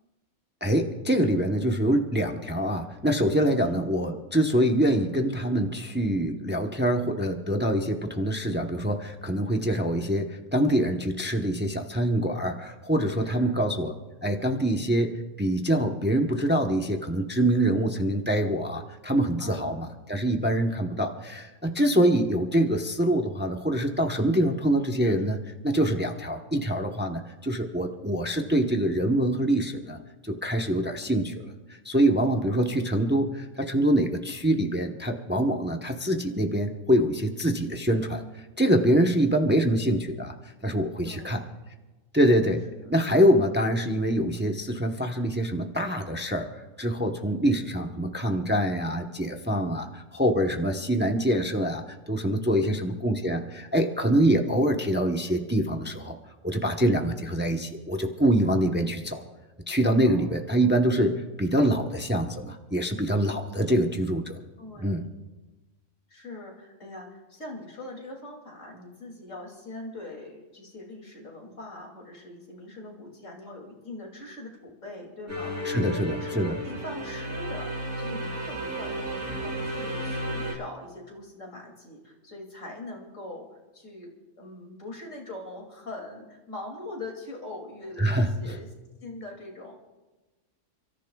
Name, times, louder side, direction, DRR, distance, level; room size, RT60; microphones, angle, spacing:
voice 1, 0.6-13.9 14.2-31.3 31.8-38.2 38.6-40.3 40.6-41.4 42.1-42.6 42.9-56.2 56.4-59.2 59.7-64.4 64.8-65.0 75.6-76.5 88.0-88.4, right 1 dB, 10° right, 3 dB, 0.9 m, -25 dB
voice 2, 13.1-13.6 19.4-19.9 32.4-33.0 41.0-41.6 42.7-43.0 52.5-53.0 60.0-60.8 64.6-65.1 66.1-84.1 84.4-88.7 89.0-89.8, left 2 dB, 80° left, 1 dB, 3.1 m, -42 dB
sound 1, 75.3-80.5, equal, 80° right, 3.5 m, -33 dB
30.0 x 14.0 x 2.3 m, 1.2 s
omnidirectional pair, 1.3 m